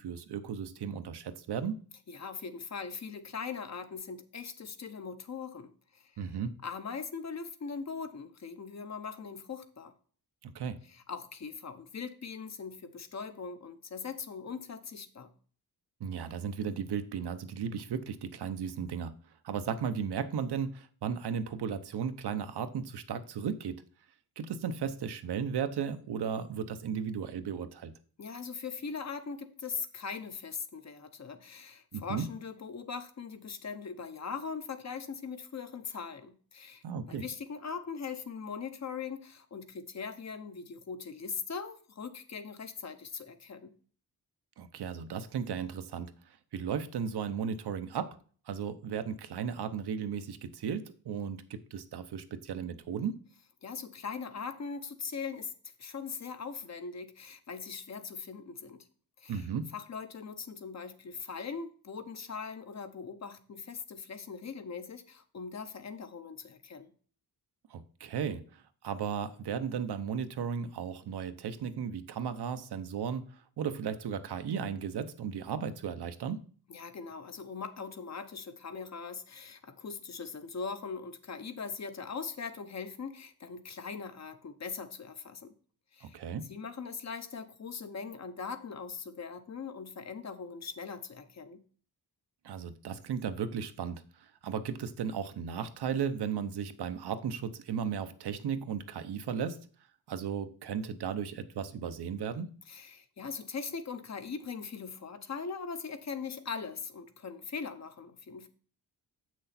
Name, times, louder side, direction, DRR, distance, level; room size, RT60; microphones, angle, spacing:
voice 1, 0.0-1.8 6.2-6.5 10.4-10.8 16.0-19.1 19.4-23.8 24.4-27.9 31.9-32.3 36.8-37.2 44.6-46.1 46.5-48.2 48.5-53.2 59.3-59.7 67.7-76.4 86.0-86.4 92.4-99.6 100.1-102.5, right 7 dB, 80° right, 10 dB, 0.9 m, -35 dB
voice 2, 2.1-6.2 6.6-9.9 10.8-15.3 28.2-43.7 53.6-55.5 55.8-58.9 59.2-66.9 76.7-85.5 85.9-86.2 86.5-91.6 102.7-108.5, left 5 dB, 45° left, 10 dB, 0.9 m, -41 dB
7.8 x 6.3 x 4.2 m, 0.43 s
wide cardioid pair, 150°, 39 cm